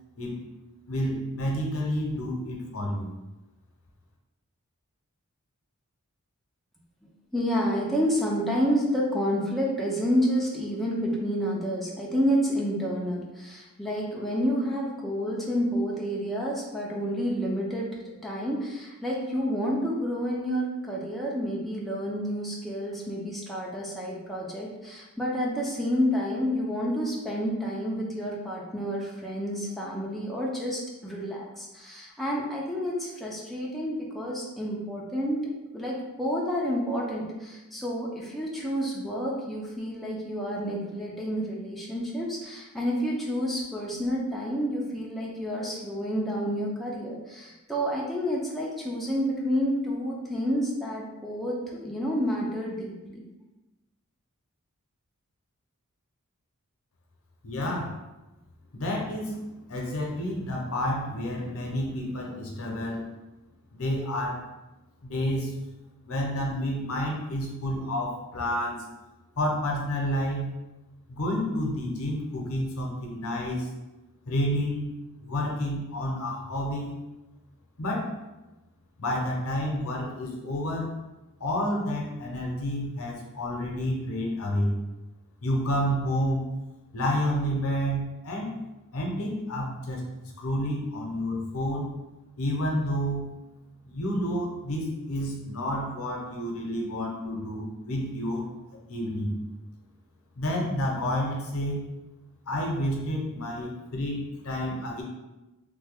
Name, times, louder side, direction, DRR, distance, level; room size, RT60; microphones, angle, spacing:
voice 1, 0.9-3.1 57.4-57.9 58.7-63.1 63.7-64.5 65.0-65.5 66.0-68.8 69.4-70.5 71.1-73.7 74.3-74.9 75.2-77.0 77.8-78.1 79.0-80.9 81.4-84.7 85.4-86.4 86.9-88.5 88.9-92.0 92.4-93.4 93.8-98.5 98.9-99.3 100.4-101.9 102.5-105.0, equal, 65° left, -1 dB, 0.7 m, -29 dB
voice 2, 7.3-17.9 18.2-35.4 35.7-53.3, equal, ahead, -5 dB, 0.4 m, -29 dB
3.3 x 2.2 x 3.4 m, 1.0 s
head